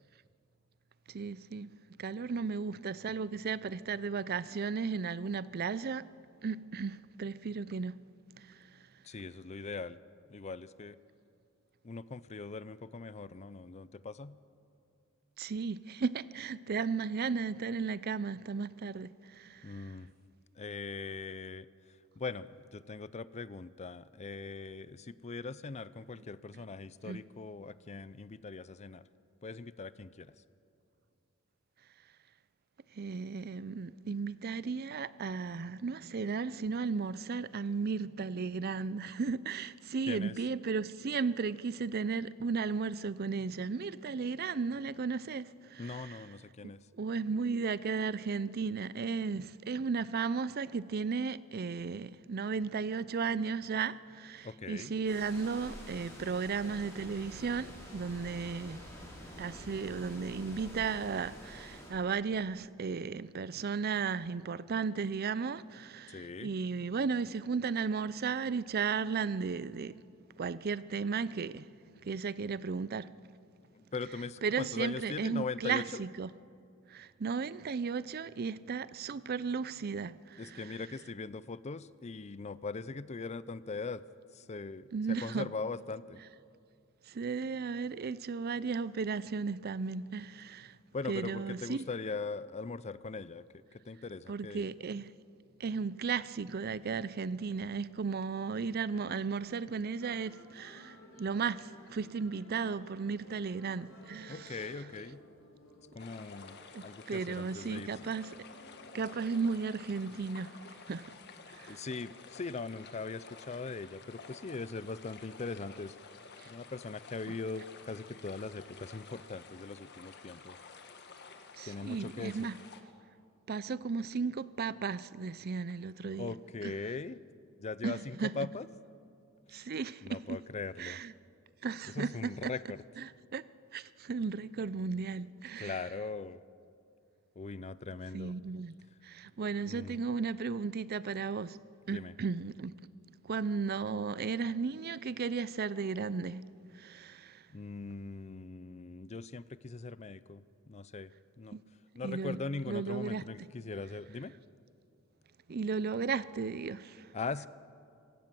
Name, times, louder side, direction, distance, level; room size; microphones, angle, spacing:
voice 1, 1.1-1.7 2.0-6.1 6.4-8.0 8.4-8.8 15.4-19.7 27.1-27.2 32.9-46.2 46.6-58.8 59.4-69.9 70.4-71.7 72.0-73.1 74.4-76.3 76.9-80.7 84.9-85.5 87.1-90.8 91.1-91.8 94.3-95.1 95.6-104.6 106.7-108.3 108.9-111.1 111.5-111.8 116.4-116.5 121.6-122.6 123.5-126.3 126.6-126.7 127.8-128.3 129.5-130.4 130.8-131.1 131.6-132.5 133.0-133.1 133.3-133.4 133.7-135.8 138.1-138.7 139.0-141.6 141.9-142.7 143.2-146.4 146.7-147.4 151.5-151.6 152.0-152.4 152.7-153.2 155.5-157.1, right 5 dB, 50° right, 0.5 m, -35 dB
voice 2, 9.0-10.0 10.3-11.0 11.8-14.4 19.6-20.1 20.6-29.0 29.4-30.3 40.1-40.4 45.8-46.9 54.4-54.9 66.1-66.5 73.7-76.0 80.4-84.0 84.3-86.2 90.9-93.4 93.9-94.7 104.3-105.2 105.9-107.9 111.7-116.0 116.5-120.6 121.6-122.4 126.1-127.2 127.6-128.7 129.5-129.6 130.0-131.0 131.9-132.8 135.6-136.4 137.4-138.3 139.6-139.9 141.9-142.1 147.5-151.6 152.0-154.3 157.1-157.5, left 4 dB, 35° left, 0.5 m, -41 dB
sound 1, 55.1-61.9, equal, 15° left, 5.9 m, -48 dB
sound 2, 100.0-109.4, left 1 dB, 75° left, 3.9 m, -56 dB
sound 3, 106.0-122.8, left 4 dB, 55° left, 1.6 m, -52 dB
25.5 x 16.5 x 7.7 m
head